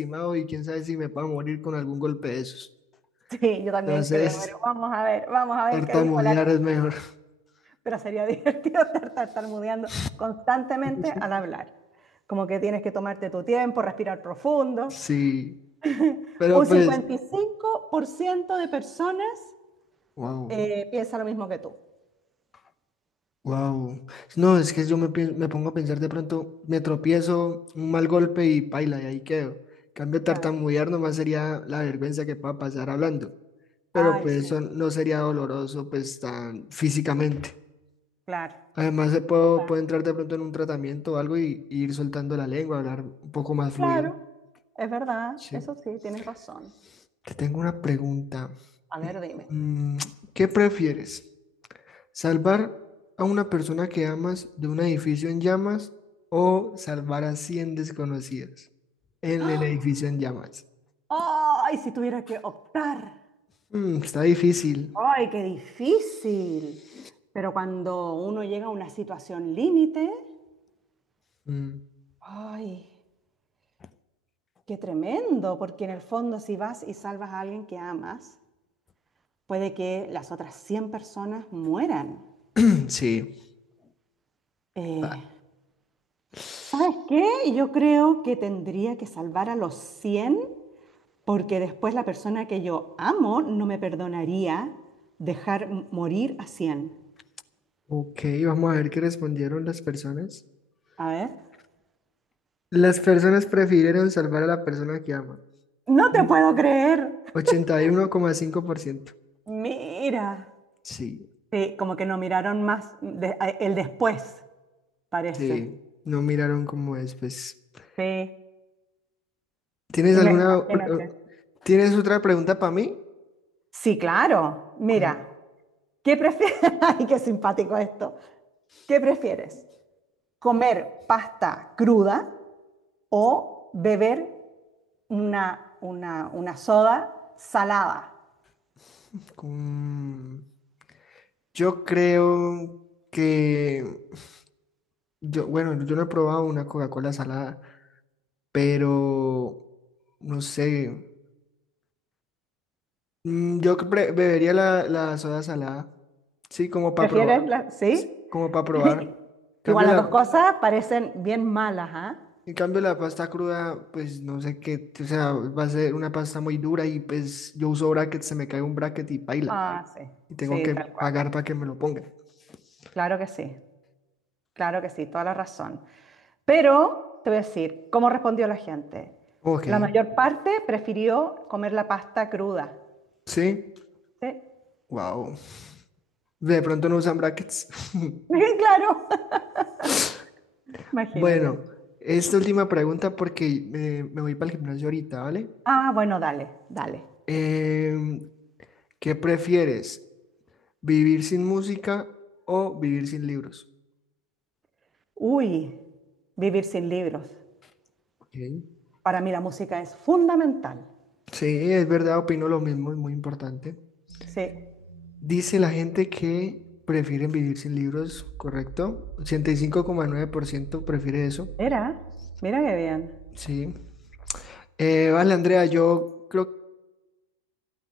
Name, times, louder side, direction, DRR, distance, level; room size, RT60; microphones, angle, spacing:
voice 1, 0.0-2.7 3.9-4.5 5.7-7.1 9.9-10.1 15.0-15.5 16.4-17.0 20.2-20.7 23.4-29.6 30.0-33.3 33.9-37.5 38.8-44.1 45.5-45.7 46.2-46.3 47.2-48.5 49.0-49.1 49.5-51.2 52.2-52.7 53.2-55.9 56.3-58.5 59.2-60.5 63.7-64.9 66.9-67.1 71.5-71.8 82.6-83.3 85.0-85.2 86.3-86.8 97.9-100.4 102.7-105.4 106.1-106.3 107.3-109.0 110.8-111.3 115.4-115.8 116.1-117.5 119.9-121.1 121.6-123.0 125.0-125.1 139.4-140.4 141.5-142.7 143.1-144.3 145.2-147.5 148.5-149.5 150.2-151.0 153.2-155.9 156.5-157.4 158.3-159.0 159.6-160.1 162.5-169.5 170.4-172.1 179.4-179.9 183.3-183.7 184.9-185.7 186.4-188.2 189.8-190.2 190.7-191.6 192.0-195.5 197.3-198.3 199.0-200.0 200.8-202.1 202.5-203.6 208.3-208.6 211.3-213.8 215.2-216.6 216.9-221.5 223.4-223.8 224.3-226.5, left 5 dB, 20° left, 13 dB, 0.6 m, -25 dB
voice 2, 3.3-6.3 7.9-11.6 12.3-14.9 15.8-16.2 16.5-19.4 20.5-21.6 30.3-30.4 33.9-34.3 38.3-38.5 39.6-39.7 43.8-44.1 44.8-46.7 48.9-49.5 59.4-59.7 61.1-63.1 65.0-66.8 67.3-70.2 72.2-72.8 74.7-78.2 79.5-82.2 84.8-85.2 86.7-90.5 91.3-94.7 95.2-96.9 101.0-101.3 105.9-107.1 107.5-107.9 109.5-110.5 111.5-114.3 115.1-115.6 118.0-118.3 120.1-120.3 120.7-121.1 123.7-125.2 126.0-128.1 128.9-129.5 130.4-132.2 133.1-133.5 133.7-134.3 135.1-137.1 137.5-138.1 157.0-158.0 158.7-159.0 159.7-162.2 169.5-170.1 170.5-171.1 173.0-173.6 174.6-175.8 176.5-177.0 177.2-179.1 179.7-182.7 184.2-184.4 188.3-189.9 190.7-191.5 195.7-197.0 205.2-205.7 206.4-207.3 209.0-210.8 214.4-214.5 221.6-222.0 222.4-223.1, right 5 dB, 15° right, 13 dB, 0.8 m, -25 dB
sound 1, 214.1-216.8 217.2-217.5 217.9-224.4, right 7 dB, 75° right, 1.3 m, -41 dB
13.0 x 9.0 x 9.4 m, 1.1 s
figure-of-eight pair, 90°, 0 cm